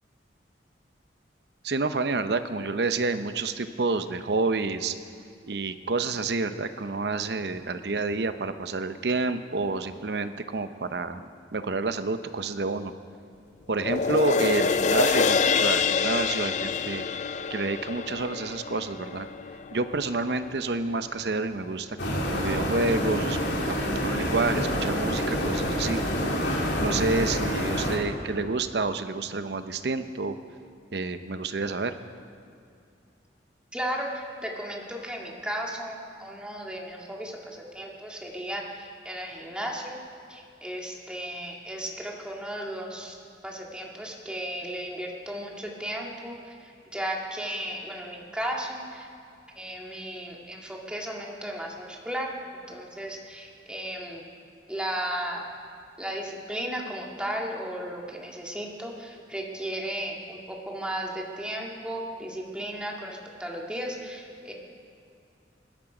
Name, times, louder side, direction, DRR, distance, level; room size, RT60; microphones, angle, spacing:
voice 1, 1.6-4.9 5.5-11.2 11.5-12.9 13.7-17.0 17.5-19.3 19.7-23.4 23.8-26.0 26.8-30.4 30.9-32.0, right 3 dB, 65° right, 10 dB, 0.7 m, -29 dB
sound 1, 13.8-20.3 20.8-20.9, left 5 dB, 40° left, 0.4 m, -26 dB
sound 2, 22.0-28.0, equal, 80° left, 2.8 m, -27 dB
voice 2, 33.7-40.0 40.3-43.2 43.4-49.1 49.6-52.4 52.7-54.2 54.7-55.4 56.0-64.5, right 1 dB, 5° right, -1 dB, 1.9 m, -35 dB
20.0 x 13.0 x 5.0 m, 2.4 s
head